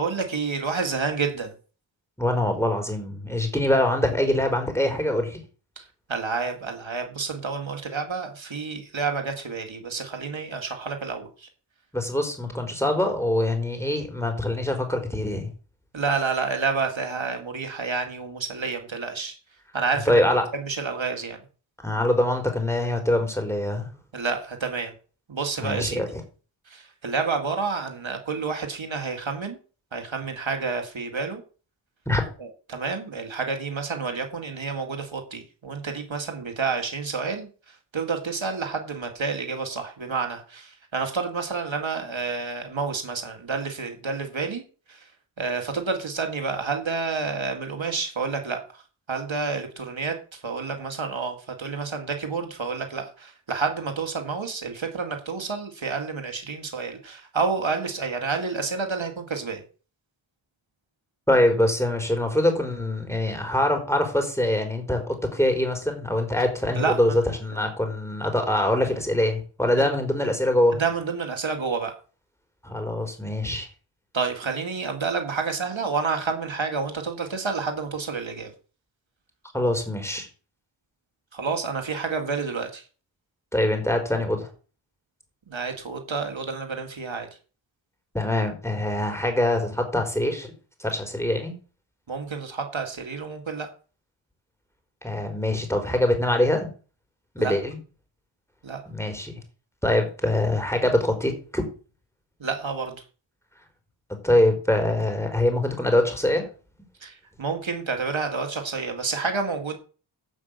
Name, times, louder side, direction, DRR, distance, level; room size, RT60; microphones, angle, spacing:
voice 1, 0.0-1.5 5.8-5.9 6.1-11.5 15.9-19.4 19.7-21.4 24.1-24.9 25.3-26.0 26.7-29.6 29.9-31.4 32.4-44.6 44.9-45.1 45.4-48.8 49.1-59.6 66.7-67.2 69.8-69.9 70.7-72.0 74.1-78.5 81.3-82.8 85.5-87.3 92.1-93.7 97.4-97.5 98.6-98.8 102.4-103.0 107.0-109.7, right 4 dB, 80° right, 4 dB, 2.2 m, -29 dB
voice 2, 2.2-5.4 11.9-15.5 20.1-20.4 21.8-23.9 25.6-26.1 32.1-32.2 61.3-70.8 72.6-73.7 79.5-80.3 83.5-84.5 88.1-90.5 90.8-91.5 95.0-96.7 97.3-97.7 98.8-99.4 99.8-101.6 104.2-106.4, left 1 dB, 5° left, 4 dB, 4.4 m, -24 dB
11.0 x 5.4 x 8.2 m, 0.37 s
wide cardioid pair, 40°, 46 cm